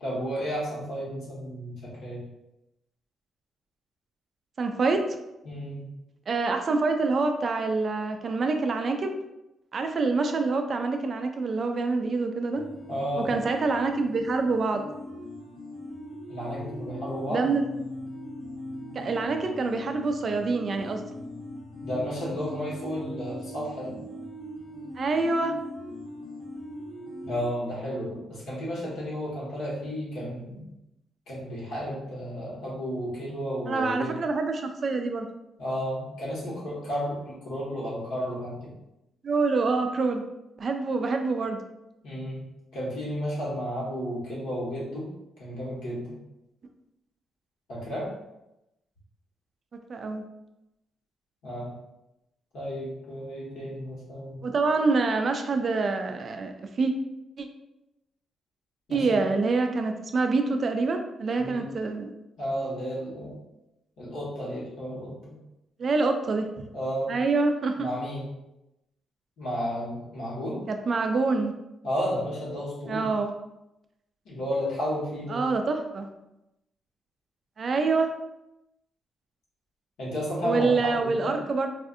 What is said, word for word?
طب وايه احسن فايت مثلا فاكراه؟ احسن فايت. امم. آه، احسن فايت اللي هو بتاع ال... كان ملك العناكب. عارف المشهد اللي هو بتاع ملك العناكب اللي هو بيعمل بايده كده ده؟ وكان اه. ساعتها العناكب بيحاربوا بعض. العناكب كانوا بيحاربوا ده بعض. من ك- العناكب كانوا بيحاربوا الصيادين يعني قصدي. ده المشهد اللي هو كان واقف فوق ال- السطح ده. ايوه. اه ده حلو، بس كان في مشهد تاني هو كان طالع فيه، كان كان بيحارب آه، ابو كيلوا انا على وبنت. فكره بحب الشخصيه دي برضو. اه كان اسمه كرو... كارل كرولو او كارلو حاجه كده. كرول، اه كرول. بحبه بحبه برضو. امم. كان في مشهد مع ابو كيلوا وجده، كان جامد جدا. فاكره؟ فاكره قوي. اه. طيب ايه تاني مثلا؟ وطبعا مشهد آه، في في مشهد اللي هي كانت اسمها بيتو تقريبا، اللي هي كانت بيتو. اللي اه اللي هي ال- القطه دي، شبه القطه. هي القطه دي. اه. ايوه. مع مين؟ مع مع جون. كانت معجون. اه ده المشهد ده اسطوري، اه. اللي هو اللي اتحول فيه ده. اه ده تحفه. ايوه. انت اصلا فاهمه هو وال... اتحول. والارك برضه.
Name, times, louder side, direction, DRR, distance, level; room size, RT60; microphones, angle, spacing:
voice 1, 0.0-2.2 5.4-5.8 12.9-13.3 16.3-17.5 21.8-24.0 27.2-30.7 31.3-34.2 35.6-38.7 42.0-42.4 42.7-45.1 45.4-46.2 47.7-48.1 51.4-51.7 52.5-54.4 58.9-59.2 61.4-61.6 62.4-63.4 64.0-65.4 66.7-67.1 67.8-68.3 69.4-70.6 71.8-73.1 74.2-75.4 80.0-81.4, equal, 85° left, -6 dB, 1.4 m, -32 dB
voice 2, 4.6-5.0 6.3-9.1 9.7-12.6 13.3-14.8 17.3-17.6 18.9-21.0 25.0-25.6 33.7-35.3 39.2-40.2 40.6-41.6 49.9-50.2 54.4-56.9 57.4-57.5 58.9-62.1 65.8-66.7 67.1-67.9 70.7-71.5 72.9-73.3 75.3-76.1 77.6-78.1 80.4-81.7, right 3 dB, 35° right, 5 dB, 0.3 m, -26 dB
sound 1, 12.5-27.5, left 1 dB, 30° left, 1.1 m, -40 dB
4.0 x 2.6 x 2.5 m, 0.91 s
cardioid pair, 175°, 0 cm